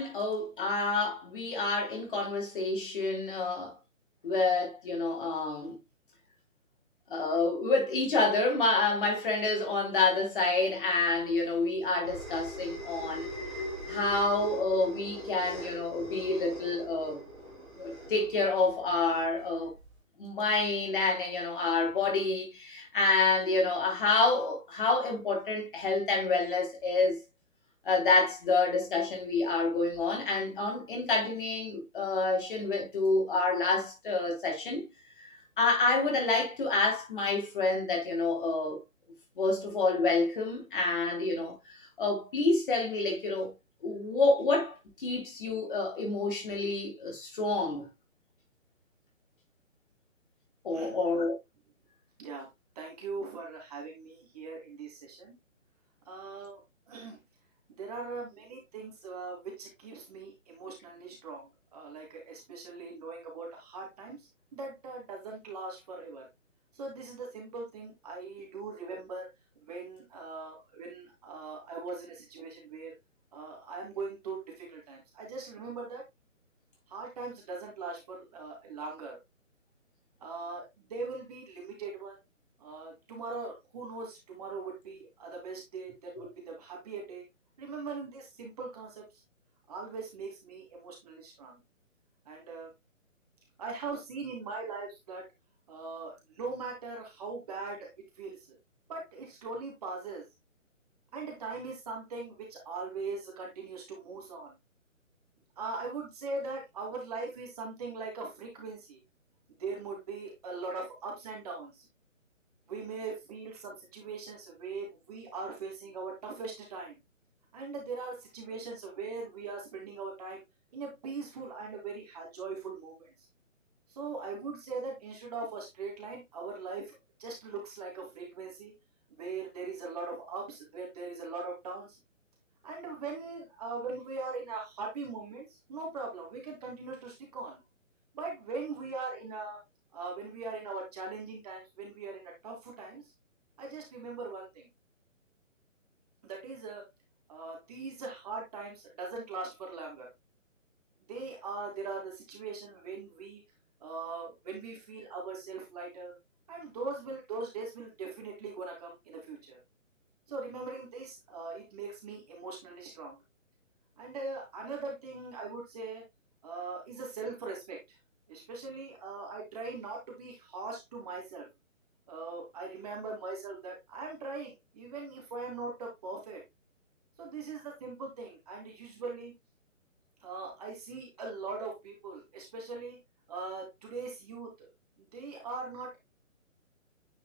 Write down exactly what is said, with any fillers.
Oh, uh, we are in conversation uh, with you know um, uh, with each other. My uh, my friend is on the other side, and you know we are discussing on how uh, we can you know be a little uh, take care of our uh, mind and you know our body, and you know how how important health and wellness is. Uh, that's the discussion we are going on, and on in continuing uh, with- to our last uh, session, I, I would like to ask my friend that you know uh, first of all, welcome, and you know uh, please tell me, like, you know what what keeps you uh, emotionally uh, strong, or, or Yeah, thank you for having me here in this session. Uh, there are uh, many things uh, which keeps me emotionally strong, uh, like uh, especially knowing about hard times that uh, doesn't last forever. So this is the simple thing I do remember when uh, when uh, I was in a situation where uh, I am going through difficult times. I just remember that hard times doesn't last for uh, longer. Uh, they will be limited one. Uh, tomorrow, who knows, tomorrow would be uh, the best day, that would be the happier day. Remembering these simple concepts always makes me emotionally strong. And uh, I have seen in my life that uh, no matter how bad it feels, but it slowly passes, and time is something which always continues to move on. uh, I would say that our life is something like a frequency. There would be a lot of ups and downs. We may feel some situations where we are facing our toughest time, and there are situations where we are spending our time in a peaceful and a very ha- joyful moments. So I would say that instead of a straight line, our life just looks like a frequency where there is a lot of ups, where there is a lot of downs. And when uh, when we are in a happy moments, no problem, we can continue to stick on. But when we are in a uh, when we are in our challenging times, when we are in a tough times, I just remember one thing, that is uh, uh, these hard times doesn't last for longer. They are There are the situation when we uh, when we feel ourselves lighter, and those will those days will definitely gonna come in the future. So remembering this, uh, it makes me emotionally strong. And uh, another thing I would say uh, is a self respect. Especially, uh, I try not to be harsh to myself. Uh, I remember myself that I am trying, even if I am not uh, perfect. So, this is the simple thing. And usually, uh, I see a lot of people, especially uh, today's youth, they are not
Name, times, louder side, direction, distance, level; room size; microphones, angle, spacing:
voice 1, 0.0-3.8 4.2-5.8 7.1-13.3 13.9-17.2 17.7-19.7 20.2-27.2 27.9-34.9 35.2-35.3 35.6-38.8 39.4-41.5 42.0-43.5 43.8-47.9 50.6-51.4, left 3 dB, 40° left, 3.6 m, -28 dB
sound 1, 11.1-19.9, equal, 5° right, 0.6 m, -42 dB
voice 2, 52.8-55.4 56.1-56.6 56.9-57.2 57.8-66.3 66.7-69.3 69.7-72.9 73.3-76.0 76.9-79.2 80.2-82.2 82.6-87.2 87.6-89.0 89.7-91.6 92.2-92.7 93.6-95.2 95.7-97.9 98.2-98.6 98.9-100.2 101.1-104.6 105.6-109.0 109.6-111.9 112.7-117.0 117.5-120.4 120.7-123.1 123.9-128.7 129.1-132.0 132.6-137.6 138.1-139.6 139.9-143.0 143.6-144.7 146.2-146.9 147.3-150.1 151.1-153.4 153.8-156.2 156.5-159.6 160.3-163.2 164.0-166.0 166.4-167.8 168.3-171.5 172.1-176.4 177.2-179.3 180.2-183.0 183.3-184.7 185.1-186.0, right 4 dB, 30° right, 2.7 m, -41 dB
9.4 x 5.9 x 2.3 m
figure-of-eight pair, 145°, 40 cm